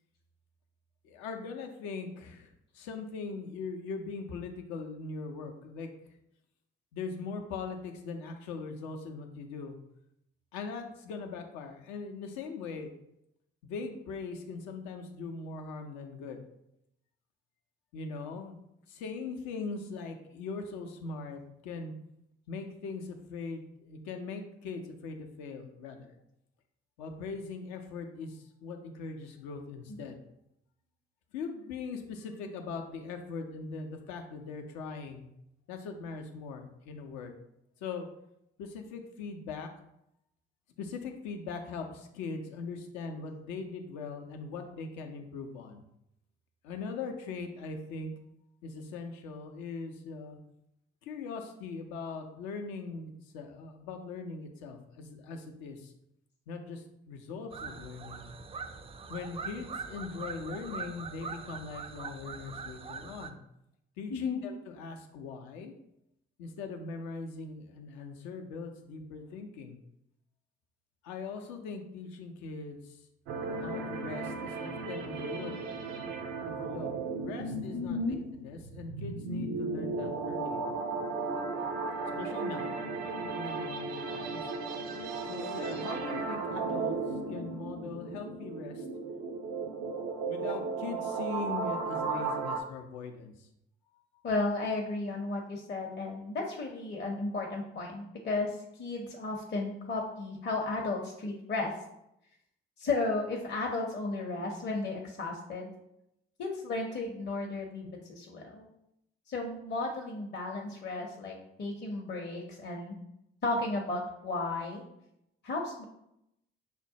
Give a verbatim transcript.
are gonna think something you're you're being political in your work. Like there's more politics than actual results in what you do. And that's gonna backfire. And in the same way, vague praise can sometimes do more harm than good. You know? Saying things like you're so smart can make things afraid it can make kids afraid to fail rather. While praising effort is what encourages growth instead. If you're being specific about the effort and the, the fact that they're trying, that's what matters more in a word. So specific feedback specific feedback helps kids understand what they did well and what they can improve on. Another trait I think is essential is uh, curiosity about learning itse- uh, about learning itself as as it is, not just results of learning. When kids enjoy learning, they become lifelong learners later on. Teaching them to ask why instead of memorizing an answer builds deeper thinking. I also think teaching kids how to rest is often overlooked. Overlooked. Rest is not laziness, and kids need to learn that early, especially now in modern times. So, how do you think adults can model healthy rest without kids seeing it as laziness or avoidance? Well, I agree on what you said, and that's really an important point because kids often copy how adults treat rest. So, if adults only rest when they're exhausted, kids learn to ignore their limits as well. So, modeling balanced rest, like taking breaks and talking about why, helps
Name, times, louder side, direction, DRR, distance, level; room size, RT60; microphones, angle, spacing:
voice 1, 1.0-2.5 2.7-5.9 6.9-9.8 10.5-12.9 13.6-16.4 17.9-18.6 18.9-21.9 22.5-26.2 27.0-30.2 31.3-35.3 35.7-37.4 37.8-38.1 38.6-39.7 40.8-45.8 46.6-48.1 48.6-50.4 51.0-55.9 56.5-58.3 59.1-63.4 64.0-65.7 66.4-69.8 71.0-73.0 73.6-75.5 76.4-76.9 77.2-80.6 82.2-82.8 83.3-84.4 85.3-87.0 87.3-88.8 90.3-93.5, left 4 dB, 70° left, 4 dB, 0.6 m, -41 dB
sound 1, 57.5-63.3, right 5 dB, 20° right, 0.3 m, -42 dB
voice 2, 64.1-64.4 77.7-78.2 94.2-101.7 102.8-105.7 106.4-108.7 109.3-113.0 113.4-114.8 115.4-115.8, left 3 dB, 35° left, 0 dB, 0.7 m, -34 dB
Firefly Chatter, 73.3-92.6, right 4 dB, 75° right, 0.5 m, -35 dB
5.8 x 2.1 x 2.7 m, 0.80 s
hypercardioid pair, 45°, 29 cm